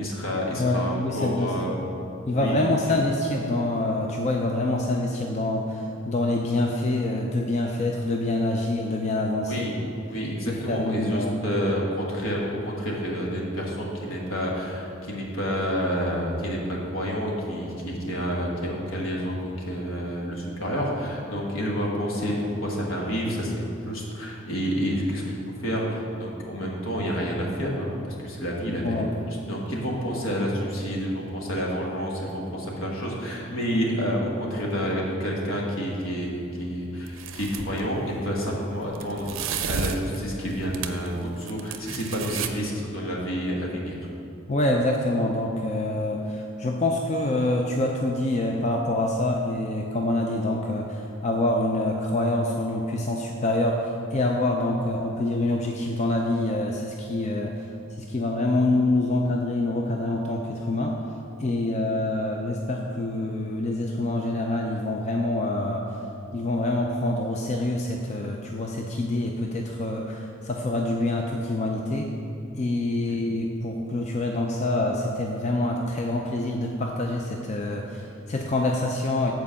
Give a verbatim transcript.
Il sera il Ouais, sera oui, ça encore, dé heu il va oui. vraiment s'investir dans, heu, tu vois, il va vraiment s'investir dans dans les bienfaits, heu, de bien faire, de bien agir, de bien Oui, avancer oui, et faire exactement et juste, le heu, au contraire au contraire de d'une personne qui n'est pas qui n'est pas qui n'est pas croyant, qui qui qui a qui a aucun lien avec, heu, le supérieur. Donc elle va penser: «Pourquoi ça m'arrive? Ça, c'est injuste et et qu'est-ce que je peux faire?» Donc en même temps, il y a rien à faire, hein, parce que c'est la vie, la vie elle est Ouais. injuste. Donc ils vont penser à la suicide, ils vont penser à la vengeance, ils vont penser à plein de choses. Mais, heu, au contraire d'un de quelqu'un qui qui est qui qui est croyant, il va simplement attendre à la justice qui vienne, heu, d'en dessous, si c'est pas dans cette liste dans la vie à venir. Ouais, exactement. Donc, heu, je pense que, heu, tu as tout dit, heu, par rapport à ça et comme on a dit donc, heu, avoir une, heu, croyance en une puissance supérieure et avoir donc, heu, on peut dire une objectif dans la vie, heu, c'est ce qui, heu, c'est ce qui va vraiment nous encadrer, nous recadrer en tant qu'être humain et heu, j'espère que les êtres humains en général, ils vont vraiment, heu, ils vont vraiment prendre au sérieux cette, heu, tu vois, cette idée et peut-être, heu, ça fera du bien à toute l'humanité. Et pour clôturer donc ça, c'était vraiment un très grand plaisir de partager cette, euh, cette conversation.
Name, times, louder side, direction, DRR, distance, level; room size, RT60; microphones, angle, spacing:
voice 1, 0.0-1.8 2.3-3.0 9.4-44.0 73.1-73.3, equal, 75° left, -2 dB, 1.5 m, -29 dB
voice 2, 0.5-1.7 2.3-9.7 10.4-11.4 28.8-29.1 44.5-57.6 58.1-61.0 61.4-65.9 66.3-72.1 72.6-79.3, left 2 dB, 35° left, 0 dB, 0.4 m, -26 dB
bottle to sand, 37.1-37.8 38.9-41.1 41.4-42.5, right 6 dB, 70° right, 0.5 m, -32 dB
7.5 x 4.5 x 6.9 m, 2.6 s
head